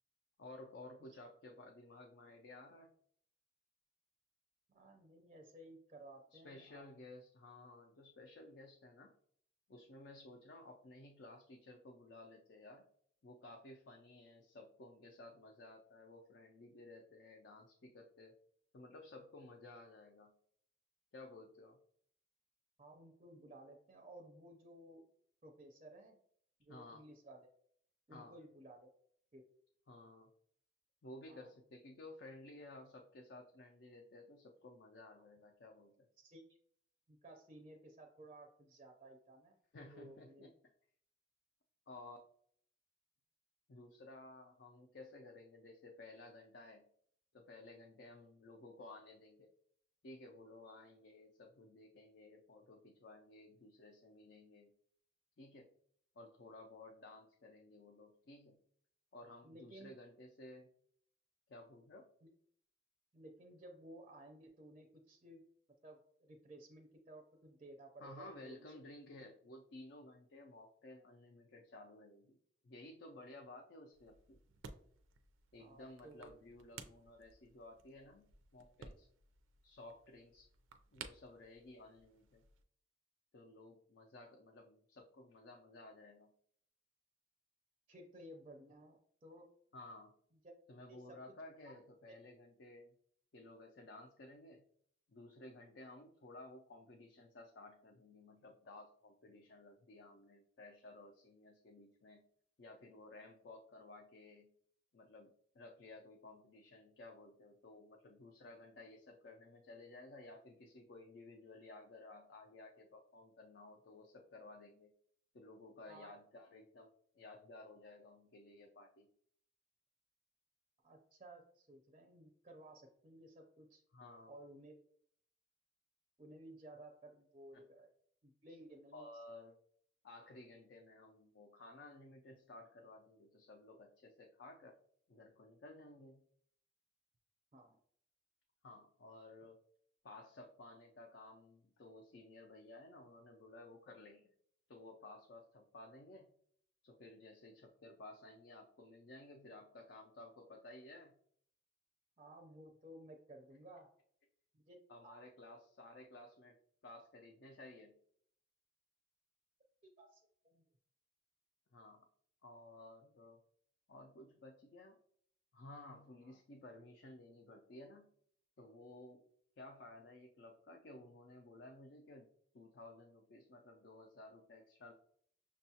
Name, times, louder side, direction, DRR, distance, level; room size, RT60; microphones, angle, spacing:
voice 1, 0.4-2.9 6.3-9.1 9.7-12.8 13.2-18.3 18.7-20.3 21.1-21.8 26.7-27.0 28.1-28.4 29.9-30.3 31.0-36.1 39.7-40.5 41.9-42.2 43.7-46.8 47.3-49.5 50.0-54.7 55.4-55.8 56.1-58.6 59.1-60.7 61.5-62.1 68.0-72.4 72.6-74.4 75.5-79.1 79.6-80.5 80.9-82.5 83.3-86.3 89.7-90.1 90.7-92.9 93.3-94.7 95.1-102.2 102.6-104.5 104.9-114.9 115.3-119.1 123.9-124.3 127.5-127.7 128.9-129.6 130.0-134.7 135.1-136.2 138.6-139.6 140.0-144.3 144.7-146.3 146.8-151.1 154.9-156.5 156.8-157.9 161.7-162.1 162.4-163.4 163.9-165.0 165.5-168.1 168.6-169.2 169.6-172.3 172.5-174.9, left 2 dB, 60° left, 2 dB, 0.4 m, -56 dB
voice 2, 4.7-6.9 22.8-25.0 25.4-26.2 26.6-27.5 28.1-28.9 29.3-29.4 31.3-31.5 36.2-36.4 37.1-39.6 39.9-40.5 59.4-59.9 62.2-62.3 63.1-65.4 65.8-68.7 73.4-73.5 75.6-76.3 87.9-89.5 90.4-90.5 90.9-91.4 91.7-91.8 92.1-92.2 115.9-116.1 120.8-123.8 124.3-124.8 126.2-127.9 128.2-129.1 137.5-137.8 152.2-153.9 154.5-154.8 155.0-155.2 160.0-160.6 166.2-166.4, right 1 dB, 30° right, 3 dB, 0.4 m, -57 dB
sound 1, 73.9-82.6, right 5 dB, 85° right, 0.4 m, -57 dB
6.1 x 2.3 x 2.7 m, 0.63 s
head